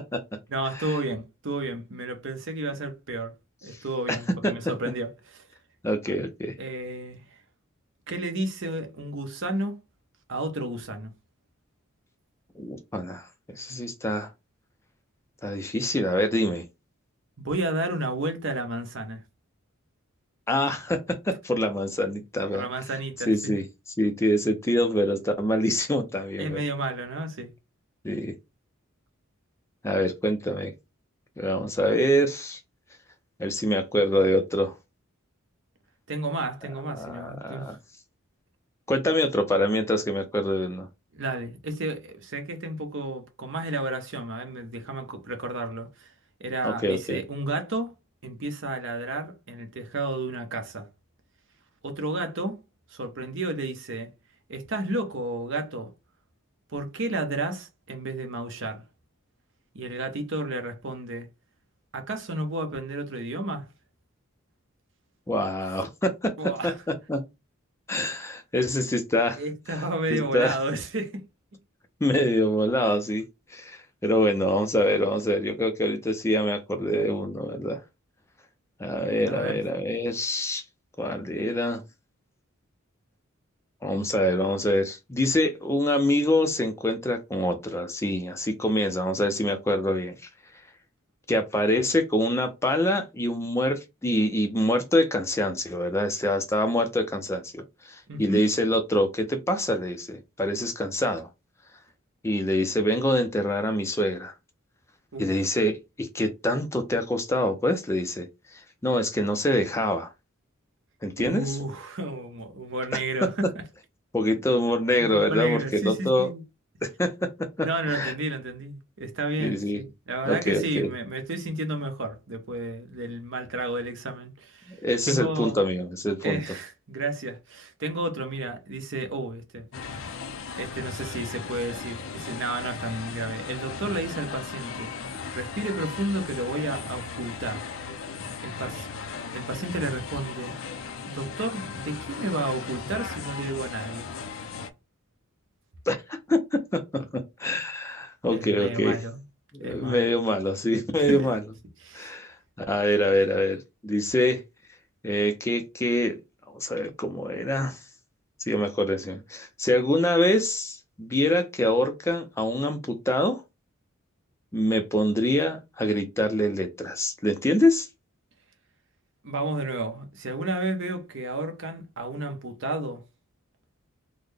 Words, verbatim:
No, estuvo bien, estuvo bien. Me lo pensé que iba a ser peor. Estuvo bien, porque me sorprendió. Ok, ok. Eh, ¿qué le dice un gusano a otro gusano? Ufala, eso sí está, está difícil. A ver, dime. Voy a dar una vuelta a la manzana. Ah, por la manzanita, Por la ¿verdad? manzanita, Sí, sí. sí, sí, tiene sentido, pero está malísimo también, Es ¿verdad? medio malo, ¿no? Sí. Sí. A ver, cuéntame. Vamos a ver. A ver si me acuerdo de otro. Tengo más, tengo más, si no. tengo- Ah, cuéntame otro para mientras que me acuerdo de uno. Dale, este, sé que este un poco con más elaboración, a ver, me- déjame co- recordarlo. Ok, Era, ok. dice, un gato empieza a ladrar en el tejado de una casa. Otro gato, sorprendido, le dice, ¿estás loco, gato? ¿Por qué ladrás en vez de maullar? Y el gatito le responde, ¿acaso no puedo aprender otro idioma? Wow. Buah, Ese sí está, estaba medio está volado ese. medio volado, sí. Pero bueno, vamos a ver, vamos a ver. Yo creo que ahorita sí ya me acordé de uno, ¿verdad? A ver, A a ver. ver, a ver. ¿Cuál era? Vamos a ver, vamos a ver. Dice, un amigo se encuentra con otro. Así, así comienza. Vamos a ver si me acuerdo bien. Que aparece con una pala y un muerto y, y muerto de cansancio, ¿verdad? Este, estaba muerto de cansancio. Y le Ujú. dice el otro, ¿qué te pasa? Le dice, pareces cansado. Y le dice, vengo de enterrar a mi suegra. Y le Uh, dice, ¿y qué tanto te ha costado? Pues le dice, no, es que no se dejaba. ¿Entiendes? uh, humor, humor negro. Poquito de humor negro, Humor ¿verdad? negro, Porque el sí, sí, otro... sí. No, no lo entendí, lo entendí. Está Sí, bien, sí. sí. La verdad Ok, que sí, ok. me, me estoy sintiendo mejor después del mal trago del examen. Ese es el punto, Tengo, amigo, ese es el eh, punto. gracias. Tengo otro, mira, dice, oh, este, este no sé si se puede decir. Dice, no, no es tan grave. El doctor le dice al paciente, respire profundo que lo voy a ocultar. El, paci- el paciente le responde, doctor, ¿de qué me va a ocultar si no le digo a nadie? Ok, Es ok. medio malo, es malo. Medio malo, sí, medio malo. A ver, a ver, a ver. Dice eh, que, que, vamos a ver cómo era. Sí, yo me acuerdo. Sí. Si alguna vez viera que ahorcan a un amputado, me pondría a gritarle letras. ¿Le entiendes? Vamos de nuevo. Si alguna vez veo que ahorcan a un amputado,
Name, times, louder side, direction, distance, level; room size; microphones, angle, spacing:
voice 1, 0.5-3.3 3.6-5.4 6.6-7.3 8.1-9.8 10.3-11.1 17.4-19.2 22.5-23.6 26.4-27.5 36.1-37.7 41.1-46.1 46.4-47.9 48.2-50.9 51.8-52.6 52.9-54.1 54.5-55.9 56.7-58.8 59.7-61.3 61.9-63.7 66.4-66.8 69.4-71.2 79.3-79.6 98.1-98.4 105.1-105.3 111.2-113.5 115.0-116.4 117.6-124.8 125.1-125.6 126.2-129.7 130.0-130.2 130.5-137.7 138.4-138.9 139.3-140.6 141.1-144.1 148.3-149.2 149.6-150.1 151.1-151.3 151.8-152.2 169.2-173.0, right 2 dB, 60° right, 0.8 m, -32 dB
voice 2, 4.1-4.5 5.8-6.5 12.6-13.3 13.5-14.3 15.4-16.6 20.5-22.7 23.3-23.6 24.0-26.6 28.0-28.4 29.8-30.7 31.4-32.6 33.4-34.7 37.0-37.8 38.9-40.9 46.6-47.2 65.3-66.3 66.6-66.7 67.1-67.2 67.9-69.4 69.7-69.8 70.1-70.5 72.0-73.2 73.5-77.8 78.8-80.6 81.0-81.8 83.8-90.2 91.3-101.3 102.2-104.3 105.2-108.3 108.5-110.1 111.0-111.6 114.1-116.3 116.8-117.3 117.6-118.1 119.4-119.8 120.3-120.9 124.8-126.4 145.9-147.1 147.4-149.0 149.5-151.4 151.9-152.4 152.7-154.4 155.0-156.2 156.5-157.8 158.5-163.4 164.5-167.9, left 1 dB, 15° left, 0.4 m, -25 dB
sound 1, 129.7-144.7, left 5 dB, 65° left, 0.5 m, -37 dB
3.8 x 2.1 x 3.3 m
head